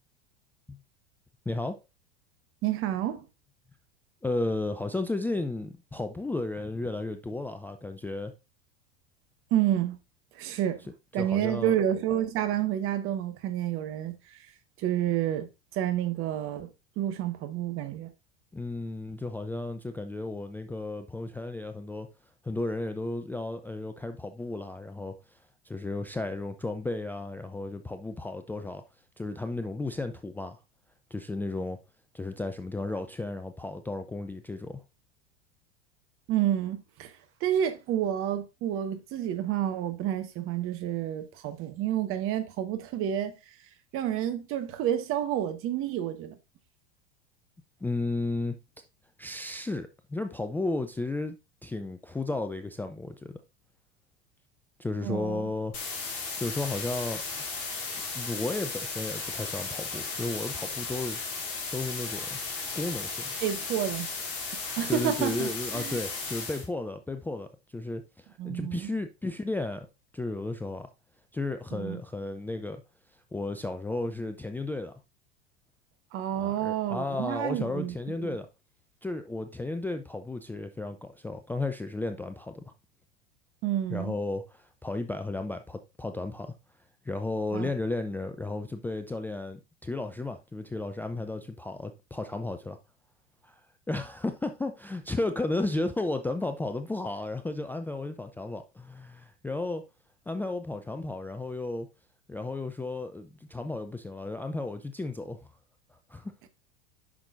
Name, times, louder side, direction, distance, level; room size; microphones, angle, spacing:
voice 1, 1.5-1.8 4.2-8.3 11.2-11.8 18.5-22.1 22.4-25.4 25.6-28.8 29.2-30.6 31.1-31.8 32.1-34.8 47.8-48.6 49.2-51.4 51.6-53.4 54.8-55.8 56.4-57.2 57.9-62.4 62.7-63.3 64.9-69.9 70.1-70.9 71.3-72.8 73.3-74.9 76.3-78.5 79.0-82.7 83.9-86.6 87.0-92.8 93.4-93.6 93.9-99.8 100.3-101.9 102.3-105.4 106.1-106.5, left 2 dB, 5° left, 0.5 m, -34 dB
voice 2, 2.6-3.3 9.5-10.0 10.3-10.8 11.1-14.5 14.8-16.7 17.0-18.1 36.3-37.1 37.4-43.4 43.9-46.4 55.0-55.5 63.4-64.1 64.8-66.0 68.4-68.9 71.7-72.0 76.1-78.4 83.6-84.2 87.5-87.7, right 11 dB, 40° right, 1.2 m, -29 dB
sound 1, 55.7-66.7, left 4 dB, 50° left, 2.9 m, -35 dB
9.6 x 6.0 x 2.5 m
figure-of-eight pair, 85°, 32 cm